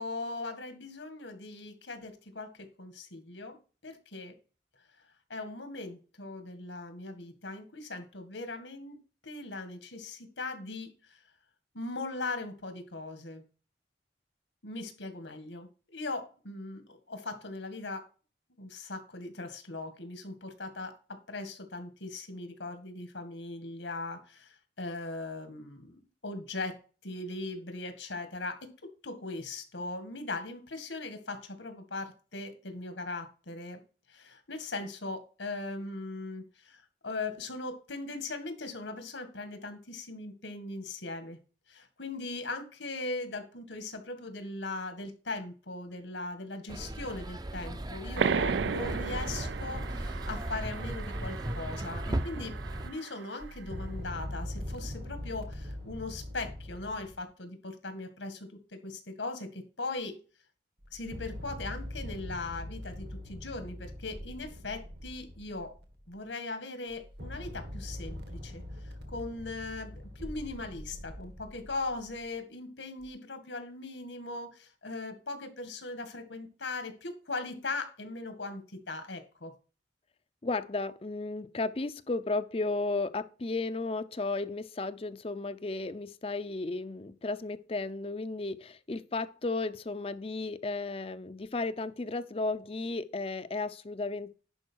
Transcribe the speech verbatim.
O avrei bisogno di chiederti qualche consiglio perché è un momento della mia vita in cui sento veramente la necessità di mollare un po' di cose. Mi spiego meglio. Io, mhmm, ho fatto nella vita un sacco di traslochi, mi son portata appresso tantissimi ricordi di famiglia, ehm, oggetti, libri, eccetera, e tutto questo mi dà l'impressione che faccia proprio parte del mio carattere. Nel senso, ehm, uhm, sono tendenzialmente sono una persona che prende tantissimi impegni insieme. Quindi anche dal punto di vista proprio della del tempo, della della gestione del tempo, io non riesco a fare a meno di qualcosa e quindi mi sono anche domandata se fosse proprio uno specchio, no, il fatto di portarmi appresso tutte queste cose che poi si ripercuote anche nella vita di tutti i giorni, perché in effetti io vorrei avere una vita più semplice, con eh, più minimalista, con poche cose, impegni proprio al minimo, eh, poche persone da frequentare, più qualità e meno quantità, ecco. Guarda, mhmm, capisco proprio appieno, c'ho il messaggio insomma che mi stai, mhmm, trasmettendo, quindi il fatto insomma di ehm, di fare tanti traslochi è è assolutamente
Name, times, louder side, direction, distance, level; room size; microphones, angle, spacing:
voice 1, 0.0-2.5 2.8-3.6 3.8-4.3 5.3-9.0 9.2-11.2 11.7-13.4 14.6-18.0 18.6-21.0 21.3-28.7 29.0-33.8 34.1-41.4 41.7-52.6 52.8-60.2 60.9-65.7 66.1-68.6 69.1-78.6 78.9-79.5, left 3 dB, 90° left, 2.0 m, -39 dB
sound 1, 46.7-52.9, right 1 dB, 20° right, 0.6 m, -36 dB
sound 2, 48.2-53.4, right 6 dB, 80° right, 0.4 m, -35 dB
sound 3, 53.4-57.3 60.8-66.2 66.9-72.3 73.0-73.1, left 1 dB, 65° right, 1.8 m, -42 dB
voice 2, 80.4-94.3, left 3 dB, 30° left, 0.5 m, -34 dB
11.0 x 4.8 x 4.6 m
head